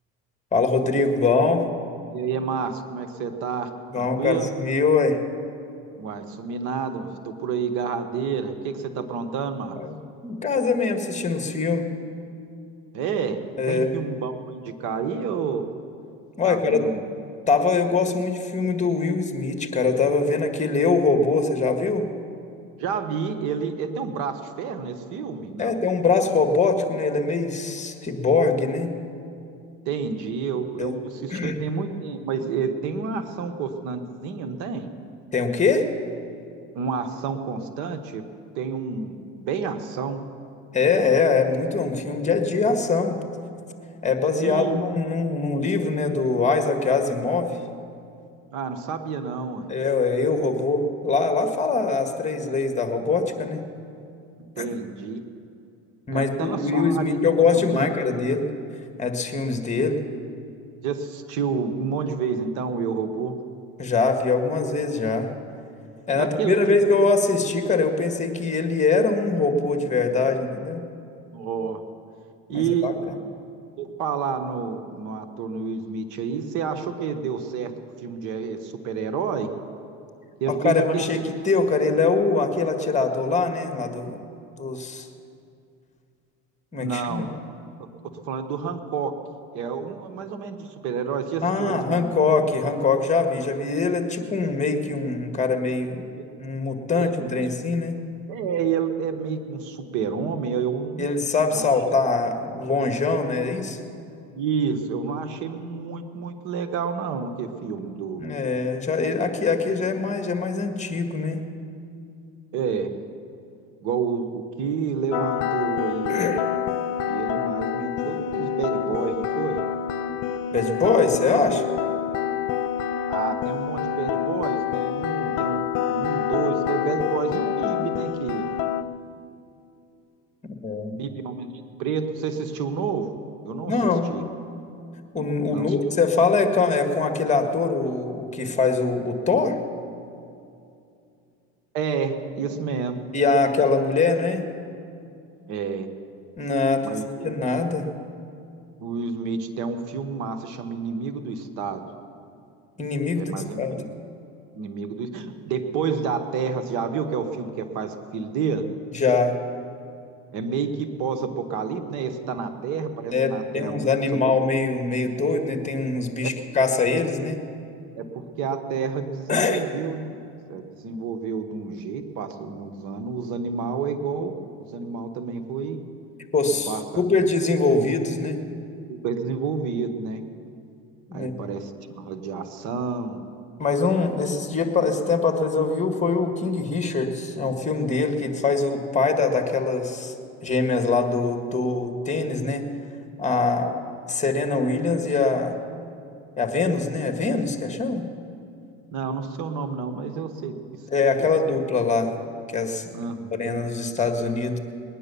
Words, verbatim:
Fala, Rodrigo, bom? E aí, Márcio, como é que você tá? Bom, cara, Tranquilo? sumiu, ué. Uai, sumi nada, estou por aí, garradeira. O que que você tá aprontando, Márcio? Em casa mesmo, assistindo os filmes. É, tem filme bom pra indicar aí ou Ué, tá com... cara, tava, eu gosto muito de filme do Will Smith, cara. Eu tava vendo aquele Eu, Robô, você já viu? Já vi, ele, ele tem um braço de ferro nesse filme? É, tem Não. um braço robótico, né? Ele é meio ciborgue, né? Entendi, eu, eu Ele assisti ele tem muito tempo, mas ele tem uma ação constantezinha, não tem? tem o quê? Uma ação constante, tem um... Bem ação. É, é, é muito, é um filme de, de ação. É baseado E... num, num- num livro, né, do Isaac Asimov. Ah, não sabia não, ué. É, é Eu, Robô. Lá, lá fala as três leis da robótica, né? Entendi. Mas Contando a o Will sua Smith área eu gosto demais, cara, dele. É dos filmes dele. já assistiu um monte de vezes, então, o Eu, Robô? Já vi algumas vezes já. É, na Aquele primeira vez que eu assisti, cara, eu pensei que ele era um robô de verdade, entendeu? Ó, Mas é bacana. e por falar no, no ator no Will Smith aí, você achou que deu certo com o filme de super-herói? Ele Ó, fez cara, eu achei aquele. que deu, cara, ele é o, aquele atirador lá, né? Lá do, dos. Como é que chama? Não, eu tô falando do Hancock. É um mais ou menos de super-herói. Você já assistiu Ah, esse filme? Hancock, Hancock, já vi, já vi. Ele é tipo um meio que um cara meio. Um mutante, um trem assim, né? É, ele é meio que um super-homem. Eu Ele sabe não achei. saltar lonjão, né? É isso? Isso, eu não achei muito, muito legal, não, aquele filme do. É, já, ele- aqui, aqui já é mais, já é mais antigo, né? É, igual o, o que levantou aí. Ele mais mesmo foi os Bad Boys, não foi? Bad Boy, você acha? Ah, tem um monte de Bad Boys, né? Um, tem um, um, dois, tem Bad Boys e o Bibi, né? Que Bibi é um menino preto. Você assistiu o novo? Eu não assisti. Não. O, o Não. novo que você fala é com, é com aquele ator o, que faz o, o Thor É, isso mesmo. e a, aquela mulher, né? É, Nada, mas isso aqui é nada. o Will Smith tem um filme massa, chama Inimigo do Estado. Inimigo É do mais ou menos Estado. Inimigo do Estado. Depois da Terra, você já viu que é o filme que faz com o filho dele? Já. É meio que pós-apocalipse, né? Esse tá na Terra, parece que É, na tem Terra uns começou. animais meio, meio doidos, né? Tem uns bichos que caçam eles, né? É porque a Terra desenvolveu, né? Você desenvolveu de um jeito, passou muitos anos, os animais é igual, os animais também foi, Ficou foi passando, super desenvolvidos, né? foi desenvolvido, né? Aí É. parece que tinha radiação. Mas um, esses dias, esse tempo atrás eu vi, foi o King Richards. É um filme dele que ele faz o pai da, daquelas gêmeas lá do, do tênis, né? A Serena Williams e a, e a Venus, né? É Venus que a chama? Não, não sei o nome não, mas eu sei que É sim. aquela dupla lá, que é as Aham. morenas dos Estados Unidos.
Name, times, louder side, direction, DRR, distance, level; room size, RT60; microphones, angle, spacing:
voice 1, 0.5-1.6 3.9-5.2 9.8-10.0 10.2-11.9 13.6-14.0 16.4-16.8 17.5-22.1 25.6-28.9 30.8-30.9 31.3-31.6 35.3-35.9 40.7-43.2 44.0-47.5 49.7-53.6 54.6-54.7 56.1-58.4 59.0-60.0 63.8-65.3 66.1-70.8 72.5-73.2 80.6-81.2 81.4-84.2 84.6-85.1 86.7-87.3 91.4-96.0 96.4-98.0 101.0-103.8 108.2-111.5 116.1-116.4 120.5-121.6 130.4-131.0 133.7-134.1 135.1-139.6 143.1-144.5 146.4-147.0 147.2-147.9 152.8-153.8 158.9-159.4 163.1-167.4 169.3-169.6 176.3-178.4 181.1-181.3 183.6-190.1 190.4-192.6 193.2-193.8 194.1-195.6 196.4-198.0 200.9-202.1 202.5-202.8 203.3-204.6, left 4 dB, 20° left, 6 dB, 1.6 m, -23 dB
voice 2, 2.1-4.5 6.0-9.8 12.9-13.4 13.7-15.7 16.4-17.0 22.8-25.8 29.8-34.9 36.7-38.2 38.5-40.2 44.4-44.8 48.5-49.7 54.6-55.2 56.1-57.9 60.8-63.3 66.2-66.8 71.3-71.8 72.5-72.9 73.8-77.7 78.0-79.5 80.4-81.0 86.8-87.3 88.2-89.2 89.5-92.1 96.2-96.3 96.9-97.5 98.3-101.1 101.5-101.7 104.4-108.2 112.5-112.9 113.8-116.4 117.1-119.6 123.1-128.5 130.9-131.5 131.8-133.1 133.4-133.8 134.1-134.2 135.5-135.7 141.7-143.0 145.5-145.9 146.8-147.4 148.8-151.8 153.1-153.6 154.6-158.7 160.3-164.2 166.2-166.3 168.0-170.2 170.5-174.3 174.7-175.8 176.7-177.3 178.9-180.2 181.1-183.2 198.9-200.8 201.2-201.3 202.9-203.5, right 6 dB, 70° right, 9 dB, 1.3 m, -29 dB
sound 1, 115.1-128.8, left 9 dB, 70° left, 0.8 m, -27 dB
20.0 x 10.0 x 6.9 m, 2.5 s
supercardioid pair, 105°, 32 cm